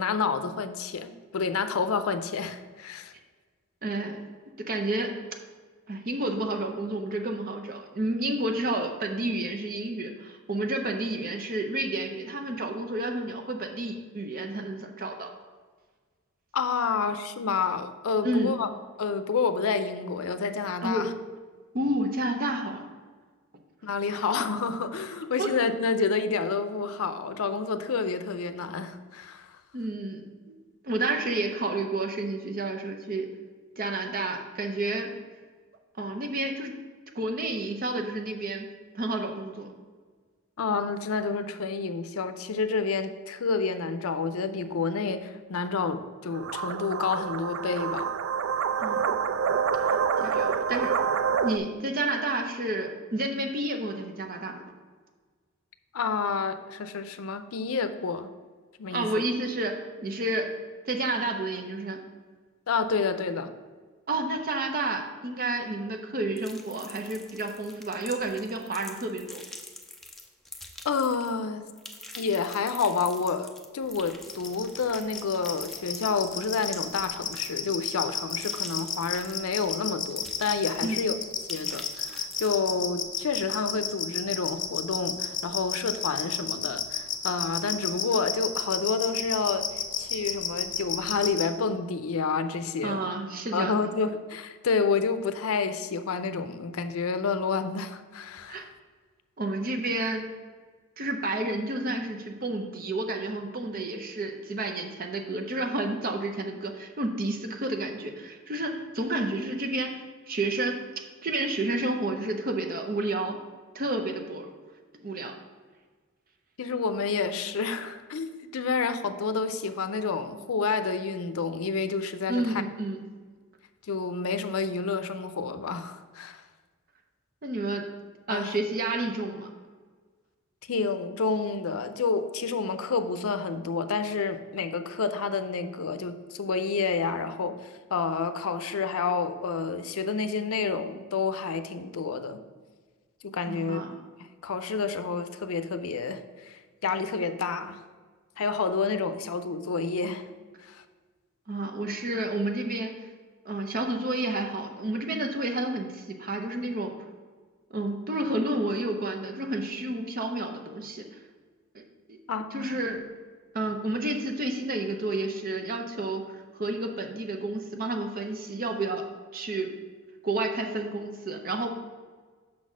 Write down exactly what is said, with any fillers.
拿脑子换钱，不对，拿头发换钱。哎，就感觉，哎，英国都不好找工作，我们这更不好找。嗯，英国至少本地语言是英语，我们这本地语言是瑞典语，他们找工作要求你要会本地语言才能找找到。啊，是吗？呃，不嗯，过呃，不过我不在英国，我在加拿大。哦，哦，加拿大好。哪里好？我现在真的觉得一点儿都不好，找工作特别特别难。嗯，我当时也考虑过申请学校的时候去加拿大，感觉，哦，那边就是国内营销的，就是那边很好找工作。啊，那真的就是纯营销。其实这边特别难找，我觉得比国内难找就程度高很多倍吧。嗯，加油！但是你在加拿大是你在那边毕业过才是加拿大的吗？啊，是是什么毕业过？什么意啊，我思？意思是你是在加拿大读的研究生。啊，对的对的。哦，那加拿大应该你们的课余生活还是比较丰富吧？因为我感觉那边华人特别多。呃，也还好吧。我就我读的那个学校不是在那种大城市，就小城市，可能华人没有那么多，但也还是有嗯一些的。就确实他们会组织那种活动，然后社团什么的，啊、但只不过就好多都是要去什么酒吧里边蹦迪呀、这些，啊，是这然后就样的。对我就不太喜欢那种感觉乱乱的。我们这边就是白人，就算是去蹦迪，我感觉他们蹦的也是几百年前的歌，就是很早之前的歌，那种迪斯科的感觉，就是总感觉就是这边学生这边的学生生活就是特别的无聊，特别的 b 无聊。其实我们也是，这边人好多都喜欢那种户外的运动，因为就实在是太嗯嗯，就没什么娱乐生活吧。那你们呃学习压力重吗？挺重的，就其实我们课不算很多，但是每个课它的那个就作业呀，然后呃考试还要呃学的那些内容都还挺多的，就感觉啊，哎考试的时候特别特别压力特别大，还有好多那种小组作业。啊，我是我们这边，嗯，小组作业还好，我们这边的作业它都很奇葩，就是那种，嗯，都是和论文有关的，就是很虚无缥缈的东西。就啊。是，嗯，我们这次最新的一个作业是要求和一个本地的公司帮他们分析要不要去国外开分公司，然后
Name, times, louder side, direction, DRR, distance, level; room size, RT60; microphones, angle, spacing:
voice 1, 0.0-3.1 16.5-18.7 19.0-21.1 23.8-29.5 40.6-48.1 55.9-58.3 58.8-59.1 62.7-63.5 70.8-71.6 72.1-81.2 81.5-89.7 90.0-93.0 93.5-98.6 116.6-122.6 123.9-126.4 128.3-128.6 130.7-142.4 143.2-143.8 144.4-147.8 148.4-150.2 150.6-150.8 162.3-162.8, left 5 dB, 85° left, 10 dB, 0.5 m, -29 dB
voice 2, 3.8-4.2 4.6-5.1 5.9-15.3 18.2-18.6 20.8-21.1 21.7-22.8 25.4-25.5 29.7-30.5 30.8-33.3 33.8-35.1 36.0-36.7 37.1-38.7 38.9-39.7 48.8-49.2 49.8-50.9 51.4-54.6 58.9-60.5 60.8-62.0 64.1-69.4 80.8-81.0 92.8-93.8 98.5-98.7 99.4-100.3 101.0-113.4 113.7-114.5 115.0-115.4 122.3-123.0 127.4-127.9 128.3-129.5 143.5-143.9 151.5-152.9 153.4-156.9 157.7-161.0 161.7-161.8 162.1-162.2 162.5-163.1 163.5-169.1 169.3-169.7 170.2-171.7, right 2 dB, 40° right, 4 dB, 0.7 m, -30 dB
sound 1, 46.3-51.6, right 6 dB, 75° right, 0.3 m, -27 dB
sound 2, 66.4-71.4 71.7-79.7 80.1-81.0 81.3-82.5, left 2 dB, ahead, 0.5 m, -45 dB
railwayplacecricket (Snippet), 74.3-91.4, left 9 dB, 40° left, 0.7 m, -30 dB
6.0 x 4.1 x 6.1 m, 1.5 s
head